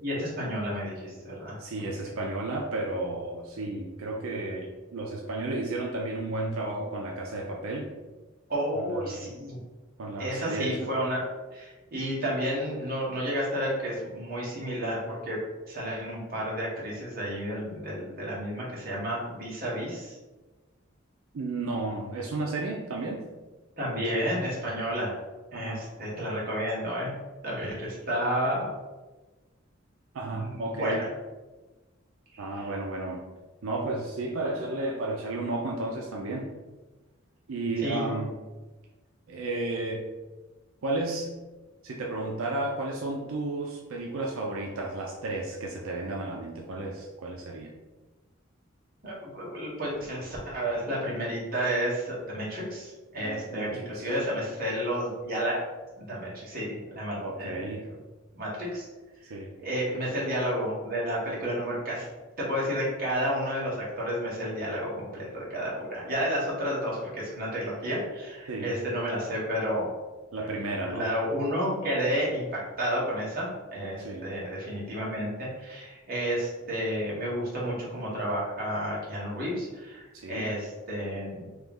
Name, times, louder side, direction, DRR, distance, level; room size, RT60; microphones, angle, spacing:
voice 1, 0.0-1.6 8.5-9.6 10.2-11.2 11.5-15.4 15.7-20.1 23.8-25.2 25.5-27.1 27.4-28.7 30.3-31.1 32.3-32.7 37.8-38.1 49.0-55.6 56.0-57.6 58.3-58.9 59.2-62.1 62.4-69.9 70.4-70.5 70.8-81.5, equal, 45° right, -5 dB, 1.4 m, -31 dB
voice 2, 1.6-7.9 8.7-9.3 10.0-10.9 21.3-23.2 25.5-25.8 30.1-31.0 32.4-33.2 33.6-36.5 37.5-38.3 39.3-40.0 40.8-41.3 41.8-47.7 53.2-54.1 57.2-57.8 59.2-59.5 68.5-68.7 70.3-71.0 74.0-74.3 80.1-80.5, right 2 dB, 85° right, -1 dB, 0.5 m, -33 dB
3.2 x 3.0 x 3.7 m, 1.2 s
head